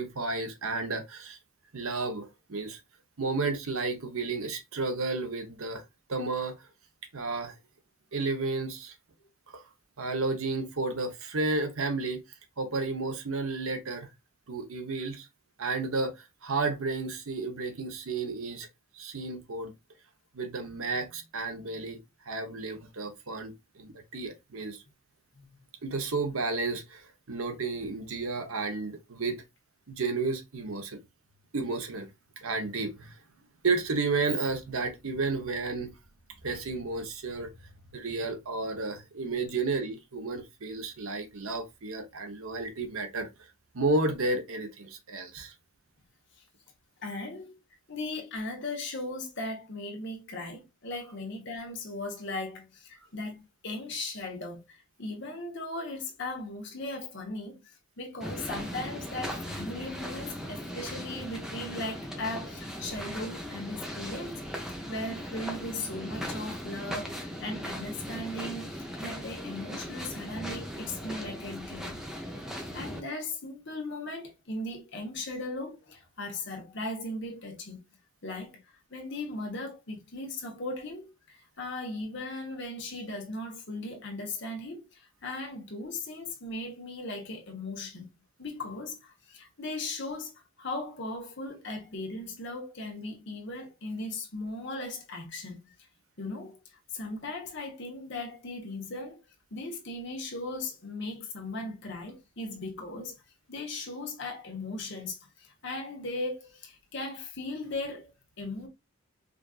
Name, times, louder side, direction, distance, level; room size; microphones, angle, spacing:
voice 1, 0.0-1.4 1.7-2.8 3.2-5.8 6.1-6.6 7.1-7.5 8.1-8.9 9.5-9.6 10.0-12.2 12.6-14.1 14.5-15.3 15.6-18.7 18.9-19.7 20.3-22.0 22.3-24.8 25.8-29.4 29.9-31.0 31.5-32.1 32.4-33.2 33.6-35.9 36.4-37.5 37.9-43.5 43.7-45.5, right 3 dB, 70° right, 0.9 m, -32 dB
voice 2, 47.0-47.6 47.9-72.0 72.7-77.8 78.2-78.6 78.9-88.1 88.4-95.7 96.2-96.6 96.9-99.2 99.5-103.2 103.5-108.7, left 2 dB, 50° left, 1.2 m, -38 dB
sound 1, 58.2-73.0, equal, ahead, 0.6 m, -38 dB
5.0 x 2.5 x 2.4 m
head